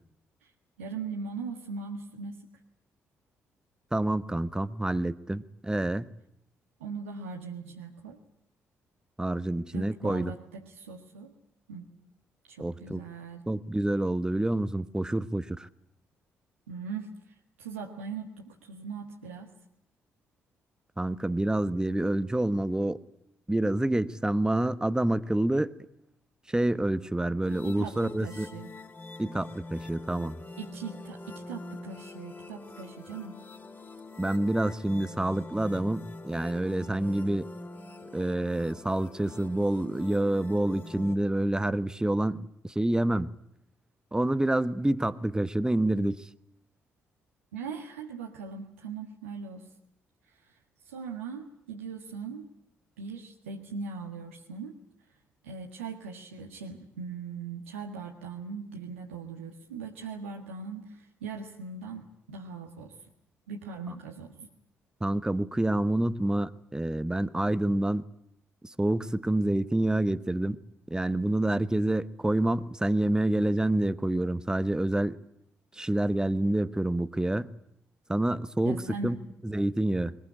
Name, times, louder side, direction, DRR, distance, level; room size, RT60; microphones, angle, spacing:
voice 1, 0.8-2.4 6.8-8.2 9.7-11.3 11.7-11.9 12.5-13.5 16.7-19.5 27.6-28.8 30.6-33.4 47.5-49.7 50.3-50.6 50.8-52.5 53.0-55.1 55.4-63.1 63.5-64.5 78.6-79.2, right 5 dB, 85° right, 0 dB, 1.7 m, -40 dB
voice 2, 3.9-6.1 9.2-10.3 12.6-13.0 13.5-15.7 21.0-23.0 23.5-25.7 26.5-28.5 29.2-30.4 34.2-37.5 38.1-43.3 44.1-46.3 65.0-68.0 68.6-70.6 70.9-75.2 75.7-77.5 78.1-79.2 79.4-80.1, right 1 dB, 10° right, 14 dB, 1.2 m, -27 dB
sound 1, 27.4-41.1, left 2 dB, 30° left, 3.2 m, -44 dB
21.5 x 21.0 x 9.8 m, 0.76 s
hypercardioid pair, 45°, 7 cm